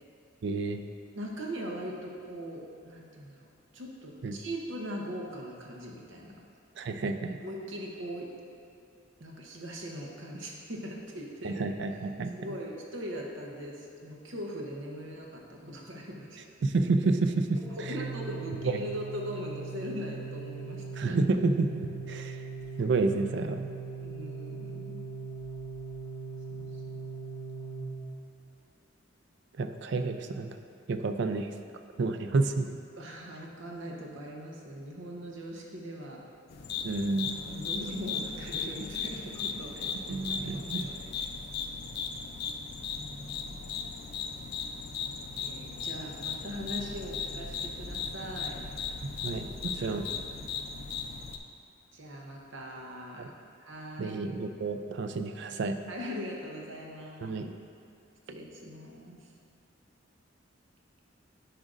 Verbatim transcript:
へえ。中身は割とこう、何て言うんだろう、ちょっとうん。チープな豪華な感じみたいな。はいはいはい。思いっきりこう、なんか東の感じになっていて、はいはいはいはいはいはい。すごいひとりだったんです。もう恐怖で眠れなかったことがありました。もうこんなとこブッキングドットコム載せるなよと思いました。すごいですね、それは。うーん。そうそう。やっぱ海外行くとなんかよくわかんないこともありますね。ああ、わかんないとこありますよ。日本の常識ではうん。どうにもわかるみたいなことはあります。うんうん。えー、じゃあまた話を聞かせてください。はい、もちろん。じゃあまた。はい。ぜはい。ひ旅行楽しんでください。はい、ありがとうございます。はい。失礼します。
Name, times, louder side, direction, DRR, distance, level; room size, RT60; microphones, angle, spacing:
voice 1, 0.4-0.8 4.2-4.4 6.8-7.4 11.4-12.3 16.6-17.6 18.7-18.8 21.0-22.4 22.8-23.7 29.6-30.5 30.9-31.5 32.0-32.7 36.8-37.3 40.1-40.9 49.2-50.1 53.2-53.3 54.0-55.8 57.2-57.5, right 3 dB, 65° right, 7 dB, 0.4 m, -29 dB
voice 2, 1.1-3.5 3.7-6.3 7.4-8.3 9.2-11.6 12.3-16.4 17.5-20.9 24.0-25.1 26.5-27.0 33.0-36.3 37.4-41.1 43.0-43.9 45.0-48.6 49.8-50.1 51.9-53.3 53.6-54.2 55.9-57.6 58.3-59.3, equal, 85° right, -1 dB, 0.9 m, -41 dB
Organ, 17.6-28.4, right 4 dB, 5° left, 0.6 m, -40 dB
sound 1, 36.5-51.4, left 5 dB, 60° left, 0.4 m, -37 dB
10.0 x 5.1 x 2.5 m, 2.4 s
head